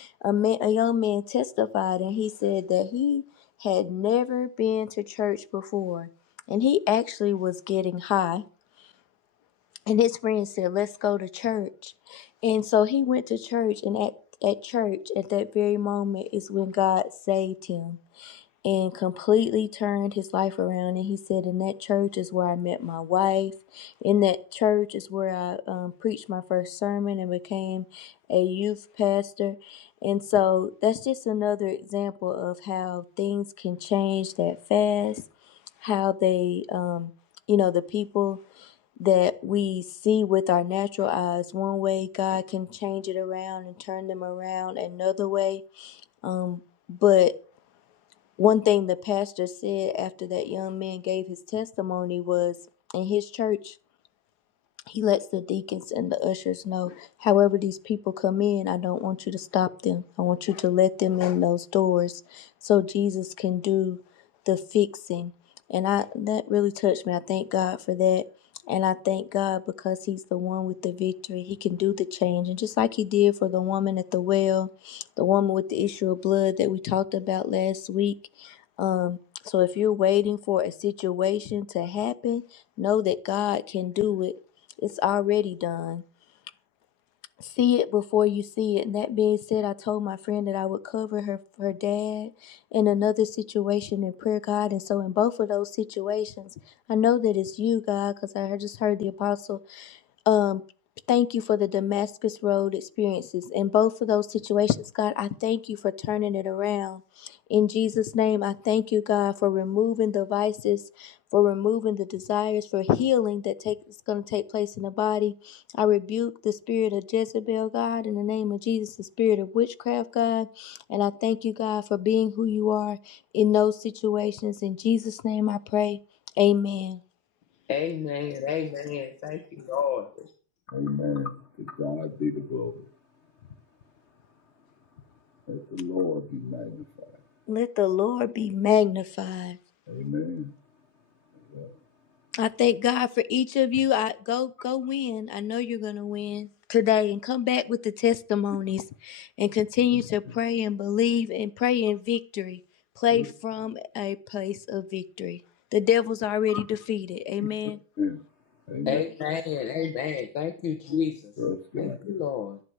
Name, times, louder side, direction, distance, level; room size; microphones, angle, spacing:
voice 1, 0.0-3.2 3.6-6.1 6.5-8.4 9.9-14.1 14.4-35.2 35.8-37.1 37.5-38.7 39.0-46.6 46.9-47.3 48.4-52.5 52.9-53.7 54.9-64.0 64.5-65.3 65.7-68.2 68.6-79.2 79.4-82.4 82.8-84.3 84.8-86.0 87.4-96.5 96.9-100.0 100.3-100.6 101.1-113.8 114.1-126.0 126.4-127.0 137.5-139.6 142.3-152.6 153.0-155.4 155.7-157.8, left 11 dB, 60° left, 1.2 m, -26 dB
voice 2, 127.7-129.4 129.7-130.1 158.9-161.3 161.8-162.6, left 8 dB, 80° left, 1.8 m, -29 dB
voice 3, 130.7-131.4 131.8-132.9 135.5-136.8 139.9-140.5 141.5-141.7 149.9-150.0 153.1-153.2 156.5-156.6 157.4-157.5 158.0-158.2 158.7-159.0 161.4-162.0, left 6 dB, 45° left, 0.9 m, -30 dB
12.5 x 11.0 x 6.2 m
omnidirectional pair, 2.2 m